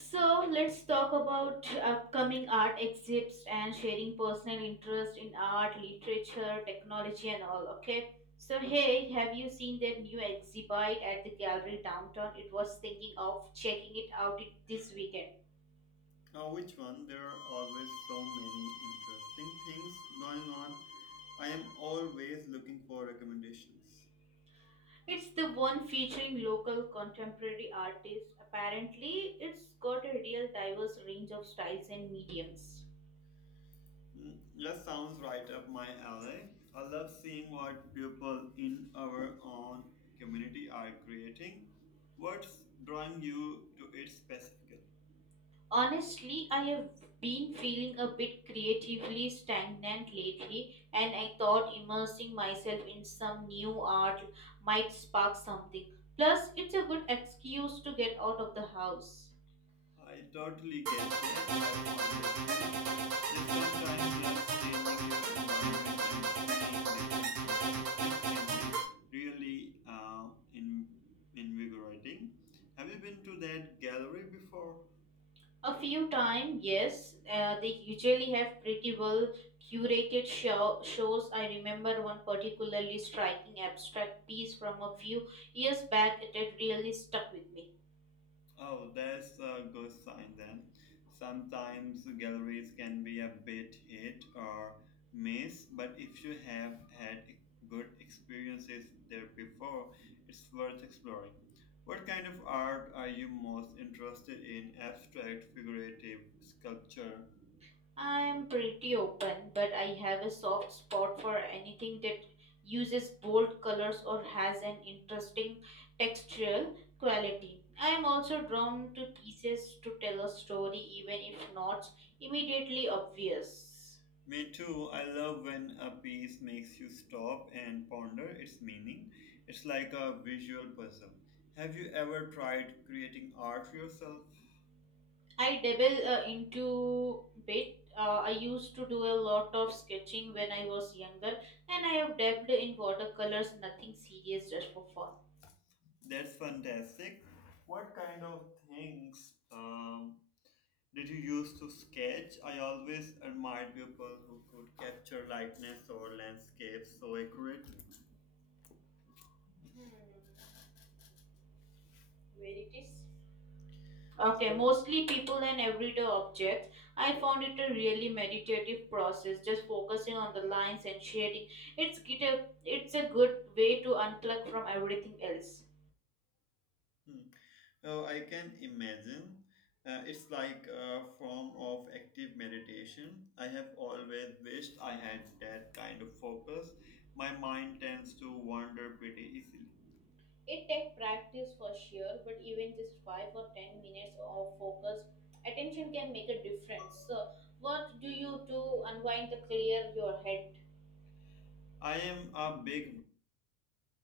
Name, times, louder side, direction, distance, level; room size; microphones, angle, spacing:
voice 1, 0.0-6.6 6.9-8.0 8.5-10.3 10.7-14.3 14.7-15.2 25.1-28.2 28.5-29.5 29.8-32.5 45.7-46.8 47.2-48.3 48.5-50.6 50.9-54.1 54.4-55.8 56.2-56.4 56.7-57.2 57.4-59.0 75.6-76.9 77.3-79.3 79.7-87.0 87.5-87.6 108.0-112.1 112.7-116.7 117.0-119.0 119.4-121.7 122.2-123.4 135.4-137.2 137.5-137.6 137.9-141.3 141.7-142.9 143.2-143.7 144.2-144.7 145.0-145.1 162.4-162.6 164.2-166.5 167.0-172.3 172.7-173.3 173.6-175.4 190.5-192.1 192.4-192.7 193.1-195.0 195.6-196.4 196.7-197.2 197.6-200.4, right 1 dB, 15° right, 0.5 m, -35 dB
voice 2, 16.3-21.1 21.4-24.0 34.1-39.9 40.2-41.7 42.2-44.8 60.0-62.7 63.3-70.9 71.3-72.3 72.8-74.9 88.6-94.8 95.1-97.3 97.6-107.3 124.3-131.1 131.6-134.5 145.4-145.5 145.8-150.1 150.9-158.0 159.2-159.3 159.6-159.9 160.4-161.1 161.9-162.0 163.8-164.1 164.5-164.6 177.1-179.4 179.8-189.7 196.8-197.2 201.8-203.0, left 9 dB, 70° left, 0.7 m, -44 dB
sound 1, 17.3-22.2, left 5 dB, 35° left, 0.6 m, -48 dB
sound 2, 60.9-68.9, right 4 dB, 85° right, 0.8 m, -35 dB
2.7 x 2.3 x 3.7 m
hypercardioid pair, 95°, 48 cm